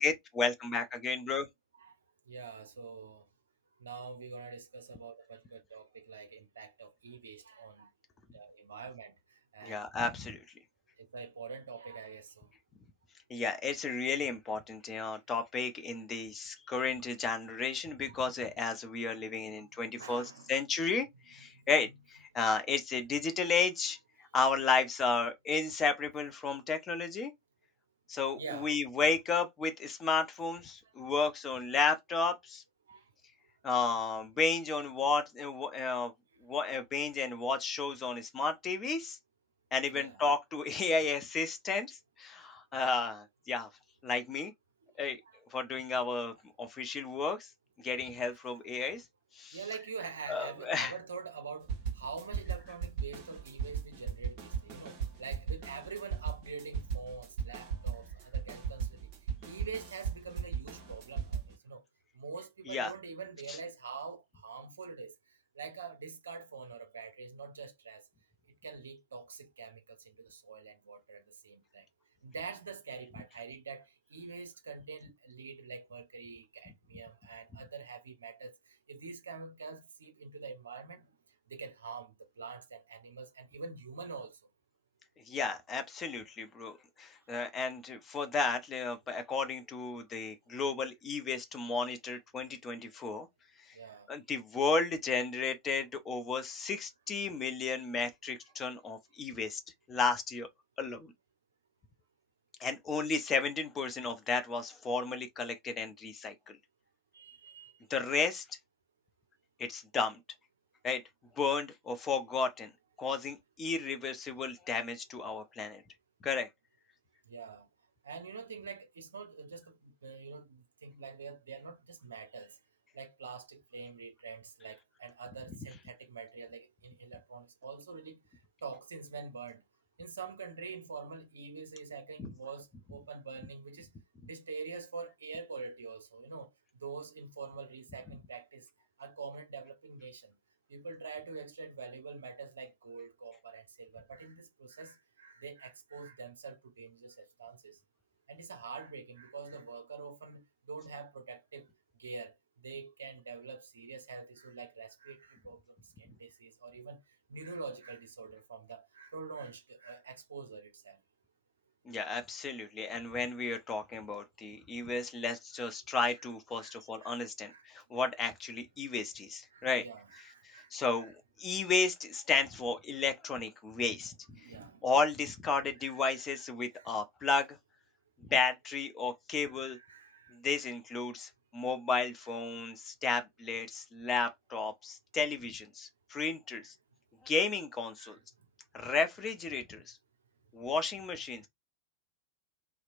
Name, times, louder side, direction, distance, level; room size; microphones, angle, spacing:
voice 1, 0.0-1.5 9.6-10.4 13.3-24.0 24.3-27.3 28.1-32.6 33.6-36.1 36.4-39.2 39.7-43.7 44.0-44.5 45.0-45.2 45.5-47.5 47.8-49.0 49.3-49.6 50.3-50.9 62.7-62.9 63.5-63.6 85.3-93.3 93.7-93.8 94.1-99.6 99.9-100.5 100.8-101.1 102.6-106.6 107.9-108.4 109.6-110.2 110.8-111.0 111.4-112.7 113.0-115.8 116.2-116.5 132.2-132.3 161.9-169.8 170.4-171.1 171.4-174.4 174.8-177.6 178.3-179.8 180.3-186.7 187.2-188.2 188.7-190.0 190.5-191.5, left 4 dB, 25° left, 0.6 m, -33 dB
voice 2, 2.3-3.2 3.8-7.9 8.3-9.1 9.5-9.8 11.0-12.5 20.0-20.5 21.5-21.7 24.6-24.7 28.4-28.7 31.0-31.1 32.9-33.0 39.9-40.2 45.3-45.4 48.5-48.6 49.5-59.0 59.5-61.8 62.2-65.1 65.6-68.0 68.6-71.8 72.2-78.5 78.9-81.0 81.5-84.4 93.7-94.1 107.1-107.7 117.3-117.7 118.0-122.5 122.9-128.2 128.6-129.6 130.0-133.9 134.3-136.5 136.8-138.7 139.0-140.4 140.7-147.8 148.3-150.4 150.7-151.7 152.0-152.3 152.6-155.6 156.0-157.0 157.3-161.0 166.2-166.3 166.6-167.2 167.4-167.6 169.5-170.7 171.0-171.1 174.4-174.8 175.8-176.2 176.7-176.9 179.5-180.4 186.6-186.7 187.3-187.4 188.0-188.2, right 5 dB, 70° right, 0.5 m, -45 dB
sound 1, 51.7-61.5, right 6 dB, 45° right, 1.1 m, -37 dB
2.8 x 2.0 x 2.5 m
figure-of-eight pair, 90°, 0 cm